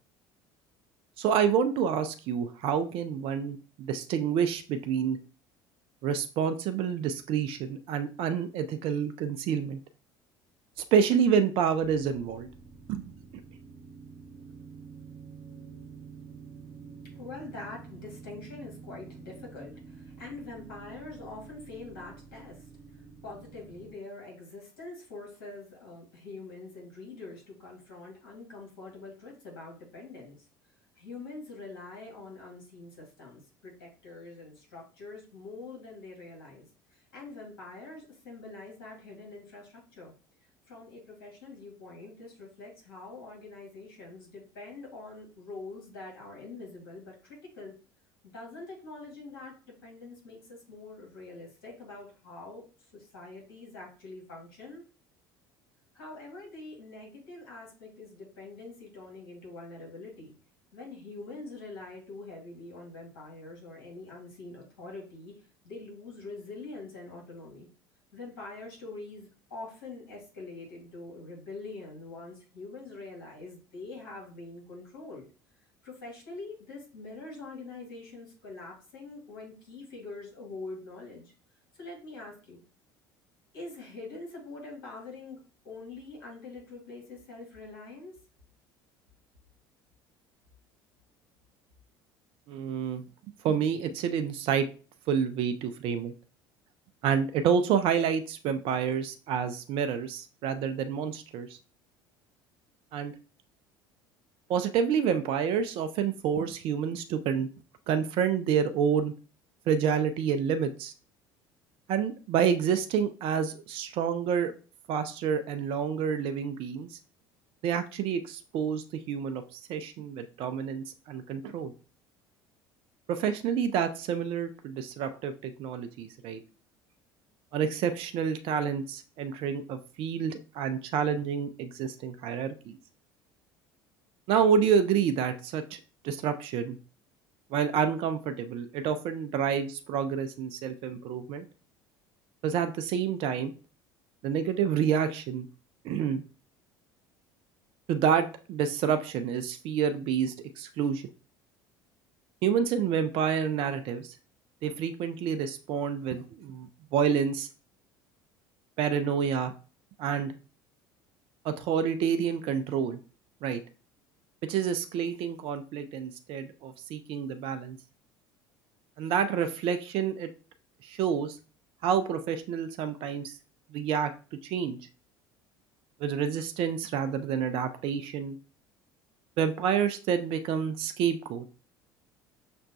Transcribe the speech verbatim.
So I want to ask you, how can one distinguish between responsible discretion and unethical concealment, especially when power is involved? Well, that distinction is quite difficult, and vampires often fail that test. Positively, their existence forces uh, humans and readers to confront uncomfortable truths about dependence. Humans rely on unseen systems, protectors, and structures more than they realize, and vampires symbolize that hidden infrastructure. From a professional viewpoint, this reflects how organizations depend on roles that are invisible but critical. Doesn't acknowledging that dependence makes us more realistic about how societies actually function? However, the negative aspect is dependency turning into vulnerability. When humans rely too heavily on vampires or any unseen authority, they lose resilience and autonomy. Vampire stories often escalate into rebellion once humans realize they have been controlled. Professionally, this mirrors organizations collapsing when key figures hold knowledge. So let me ask you, is hidden support empowering only until it replaces self reliance? Mm, for me, it's an insightful way to frame it. And it also highlights vampires as mirrors rather than monsters. And positively, vampires often force humans to con- confront their own fragility and limits. And by existing as stronger, faster, and longer living beings, they actually expose the human obsession with dominance and control. Professionally, that's similar to disruptive technologies, right? Unexceptional talents entering a field and challenging existing hierarchies. Now, would you agree that such disruption, while uncomfortable, it often drives progress and self improvement? Because at the same time, the negative reaction to that disruption is fear based exclusion. Humans in vampire narratives, they frequently respond with violence, paranoia, and authoritarian control, right? Which is escalating conflict instead of seeking the balance. And that reflection, it shows how professionals sometimes react to change with resistance rather than adaptation. Vampires then become scapegoat,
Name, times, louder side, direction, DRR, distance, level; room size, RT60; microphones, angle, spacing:
voice 1, 1.2-5.2 6.0-9.8 10.8-12.5 12.9-13.0 92.5-93.0 93.4-94.7 95.1-96.1 97.0-101.6 102.9-103.1 104.5-107.5 107.9-109.1 109.7-110.9 111.9-114.5 114.9-117.0 117.6-121.7 123.1-126.4 127.5-132.8 134.3-136.8 137.5-141.5 142.4-143.5 144.2-145.5 145.8-146.2 147.9-151.0 152.4-154.2 154.6-157.5 158.8-159.5 160.0-160.3 161.4-163.0 163.4-163.6 164.5-167.8 169.0-170.3 170.8-171.4 171.8-173.4 173.7-174.1 174.4-174.8 176.0-178.4 179.4-181.5, right 7 dB, 50° right, 9 dB, 0.4 m, -28 dB
sound 1, 11.8-23.9, right 5 dB, 65° right, 0.8 m, -48 dB
voice 2, 17.2-22.7 23.2-30.4 30.9-40.1 40.7-47.7 48.2-49.5 49.8-52.6 52.9-54.8 55.9-60.3 60.7-65.3 65.6-67.7 68.1-75.3 75.8-81.3 81.8-82.6 83.5-85.4 85.6-88.1, left 3 dB, 75° left, -2 dB, 1.7 m, -44 dB
6.0 x 2.1 x 2.7 m, 0.37 s
hypercardioid pair, 65°, 12 cm